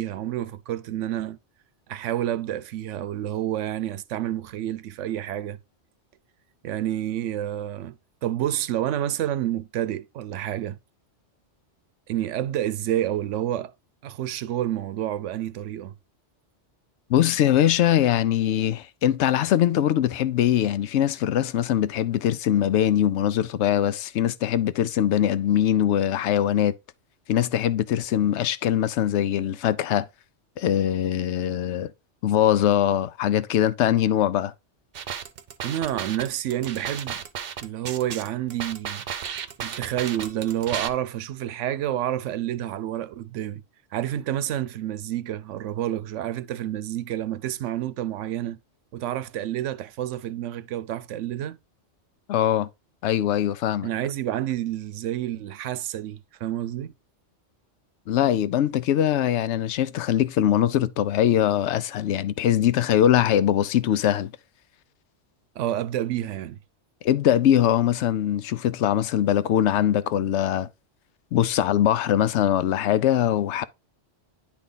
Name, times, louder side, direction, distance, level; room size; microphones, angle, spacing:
voice 1, 0.0-1.4 1.9-5.6 6.6-10.8 12.1-13.7 14.0-15.9 35.6-37.1 37.6-39.0 39.6-43.6 43.9-48.6 48.9-51.6 53.8-56.9 65.6-66.6, right 12 dB, 85° right, 0.9 m, -29 dB
voice 2, 17.1-26.7 27.3-30.1 30.6-31.9 32.2-34.5 52.3-52.7 53.0-53.9 58.1-64.3 67.0-70.7 71.3-73.6, left 11 dB, 75° left, 0.9 m, -22 dB
sound 1, 34.9-40.9, right 8 dB, 60° right, 0.8 m, -34 dB
10.5 x 3.5 x 3.9 m
omnidirectional pair, 1.2 m